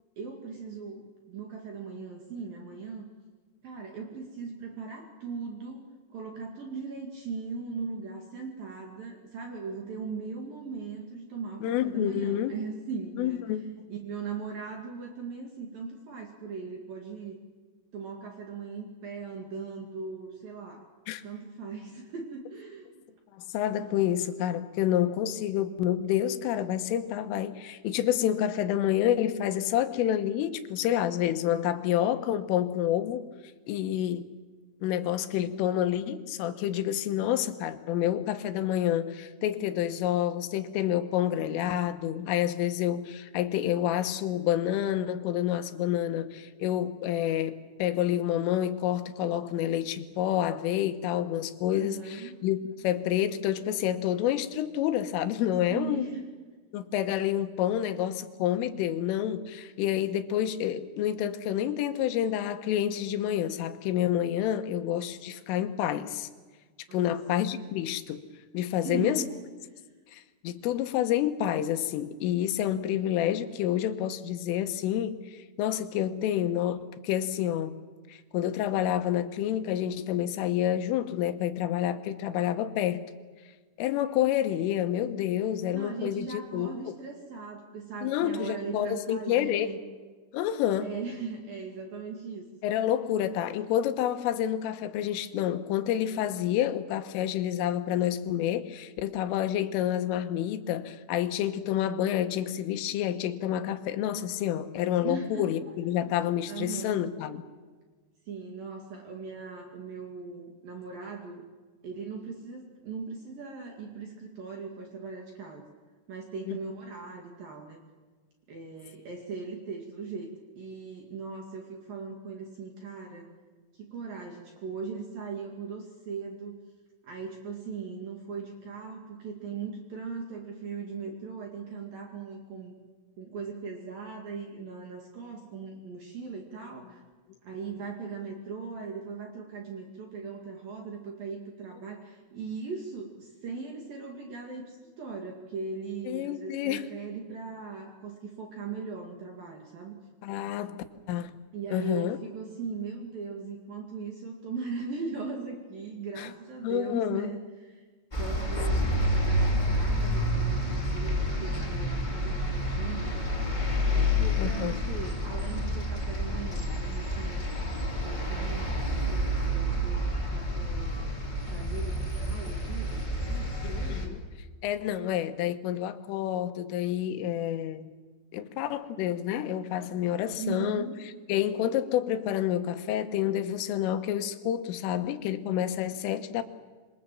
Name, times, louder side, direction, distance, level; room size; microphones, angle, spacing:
voice 1, 0.2-1.0 1.3-3.1 3.6-13.5 13.9-17.4 17.9-20.9 21.2-22.9 51.7-52.3 55.4-56.2 66.9-67.6 68.8-69.4 69.6-69.9 85.7-89.8 90.8-92.4 105.0-105.5 106.5-107.1 108.2-111.4 111.8-115.6 116.1-117.8 118.5-120.3 120.6-123.3 123.7-126.6 127.0-132.8 133.2-137.0 137.4-150.0 151.5-157.8 158.2-163.3 163.9-167.5 168.0-170.1 170.3-171.2 171.5-174.1 178.4-178.5 180.4-181.0, right 5 dB, 55° right, 3.5 m, -39 dB
voice 2, 11.6-12.5 13.2-13.7 21.1-21.2 23.3-33.3 33.7-34.3 34.8-52.6 52.8-56.0 56.7-66.3 66.9-68.2 68.5-69.2 70.1-77.8 78.1-83.0 83.8-86.7 88.0-89.7 90.3-90.9 92.6-107.4 116.5-116.6 146.1-146.8 150.2-151.3 151.7-152.2 156.2-156.3 156.6-157.3 164.4-164.8 173.6-174.2 174.6-177.9 178.3-180.9 181.3-186.4, left 11 dB, 90° left, 3.6 m, -28 dB
sound 1, 158.1-174.1, equal, 10° left, 2.3 m, -29 dB
27.0 x 23.0 x 7.6 m
omnidirectional pair, 5.7 m